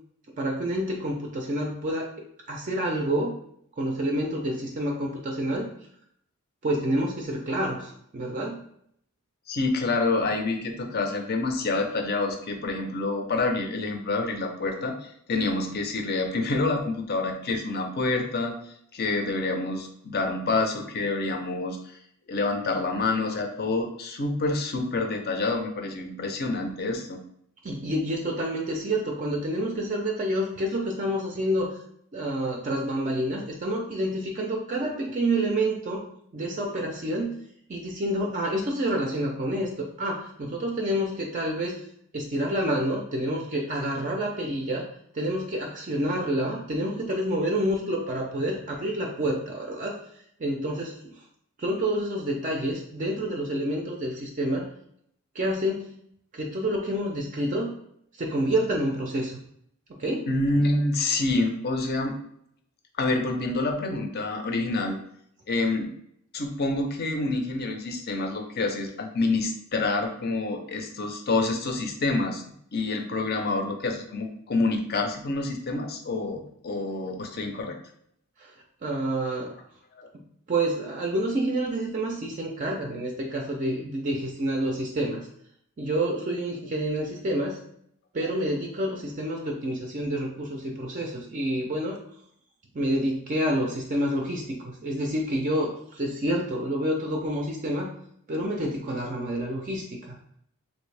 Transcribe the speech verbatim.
para que un ente computacional pueda hacer algo con los elementos del sistema computacional, pues tenemos que ser claros, ¿verdad? Sí, claro, ahí vi que tocaba ser demasiado detallados, que por ejemplo, para abrir el ejemplo de abrir la puerta, teníamos que decirle primero a la computadora qué es una puerta, que deberíamos dar un paso, que deberíamos levantar la mano, o sea, todo súper, súper detallado. Me pareció impresionante esto. Y, y, y es totalmente cierto, cuando tenemos que ser detallados, ¿qué es lo que estamos haciendo uh, tras bambalinas? Estamos identificando cada pequeño elemento de esa operación y diciendo, ah, esto se relaciona con esto, ah, nosotros tenemos que tal vez estirar la mano, tenemos que agarrar la perilla, tenemos que accionarla, tenemos que tal vez mover un músculo para poder abrir la puerta, ¿verdad? Entonces, son todos esos detalles dentro de los elementos del sistema que hacen que todo lo que hemos descrito se convierta en un proceso, ¿ok? Mm, sí, o sea, a ver, volviendo a la pregunta original, eh, supongo que un ingeniero en sistemas lo que hace es administrar como estos, todos estos sistemas, y el programador lo que hace es como comunicarse con los sistemas, o, o, o estoy incorrecto. Uh, pues algunos ingenieros de sistemas sí se encargan en este caso de, de, de gestionar los sistemas. Yo soy un ingeniero en sistemas, pero me dedico a los sistemas de optimización de recursos y procesos, y bueno, me dediqué a los sistemas logísticos, es decir que yo, es cierto, lo veo todo como sistema, pero me dedico a la rama de la logística.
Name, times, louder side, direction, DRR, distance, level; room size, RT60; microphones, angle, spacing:
voice 1, 0.4-2.1 2.5-3.3 3.8-5.7 6.6-8.6 27.6-31.8 32.1-36.0 36.3-37.4 37.7-41.8 42.1-44.8 45.1-49.9 50.4-51.2 51.6-54.7 55.3-55.9 56.3-57.7 58.1-59.4 59.9-60.3 78.4-78.5 78.8-79.6 80.1-85.3 85.8-87.6 88.1-92.0 92.7-97.9 98.3-100.2, right 1 dB, 35° right, 0 dB, 0.4 m, -28 dB
voice 2, 9.5-22.0 22.3-27.2 60.3-62.2 63.0-65.0 65.5-65.9 66.3-72.4 72.7-77.8 80.0-80.1, left 3 dB, 45° left, 4 dB, 0.5 m, -27 dB
3.3 x 2.6 x 3.2 m, 0.70 s
head